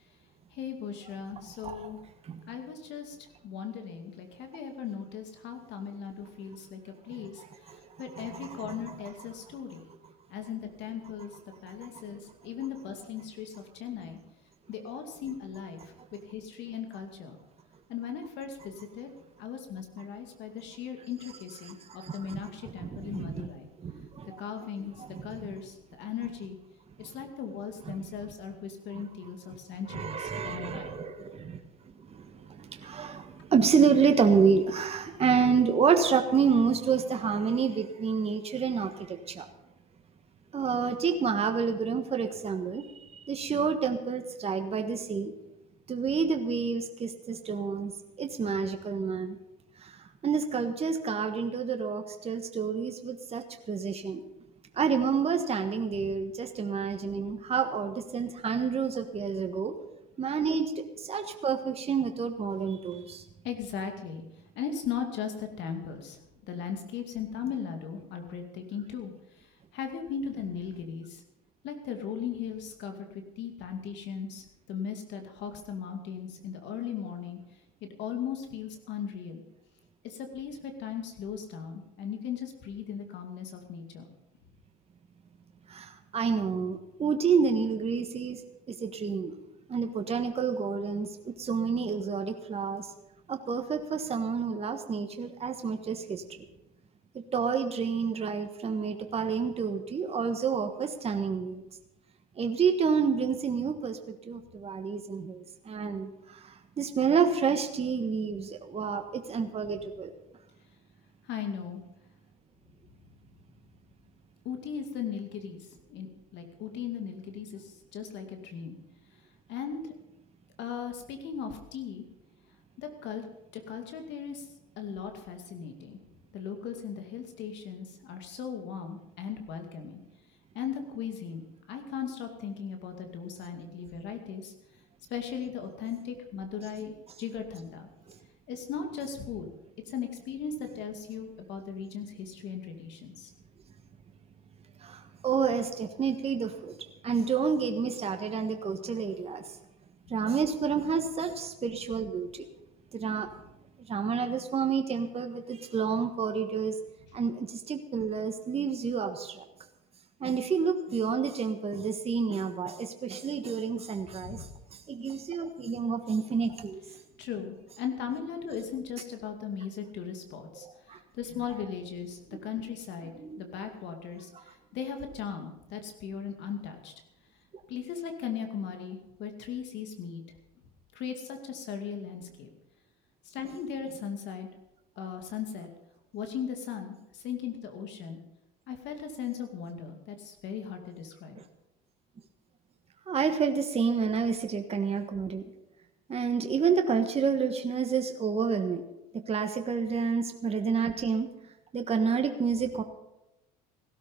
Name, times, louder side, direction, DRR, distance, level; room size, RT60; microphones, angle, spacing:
voice 1, 0.5-2.0 2.5-3.2 3.4-7.4 8.0-9.8 10.3-11.3 11.6-14.2 14.7-17.4 17.9-19.1 19.4-23.7 24.4-24.9 25.2-26.6 27.0-31.0 55.9-56.2 63.4-64.2 64.6-66.2 66.5-69.1 69.4-71.2 71.6-77.4 77.8-79.4 80.0-84.1 111.2-111.8 114.4-118.8 119.5-119.8 120.6-122.1 122.8-123.3 123.5-124.5 124.8-126.0 126.3-130.0 130.5-134.5 135.1-137.9 138.5-139.5 139.9-143.3 164.1-164.5 167.2-176.9 177.7-180.2 180.9-182.5 183.2-184.5 185.0-185.7 186.1-188.2 188.7-191.4, left 7 dB, 60° left, 5 dB, 2.4 m, -38 dB
voice 2, 22.0-22.4 22.8-23.4 23.8-24.4 25.0-25.1 25.4-25.5 27.9-28.0 29.9-31.6 32.1-39.4 40.5-42.9 43.1-45.3 45.9-47.9 48.2-49.4 49.8-49.9 50.2-54.2 54.8-59.7 60.2-63.2 85.7-88.4 88.8-89.3 89.7-92.9 93.3-96.2 97.3-101.6 102.4-106.4 106.8-110.1 144.8-146.8 147.0-149.4 150.1-152.4 152.9-153.3 153.9-156.7 157.1-159.4 160.2-164.5 164.9-166.8 170.9-171.0 172.3-172.4 173.2-173.4 193.1-195.4 196.1-198.8 199.1-201.3 201.7-202.8, right 6 dB, 30° right, 5 dB, 1.5 m, -29 dB
16.5 x 12.5 x 5.4 m, 0.91 s
supercardioid pair, 90°, 21 cm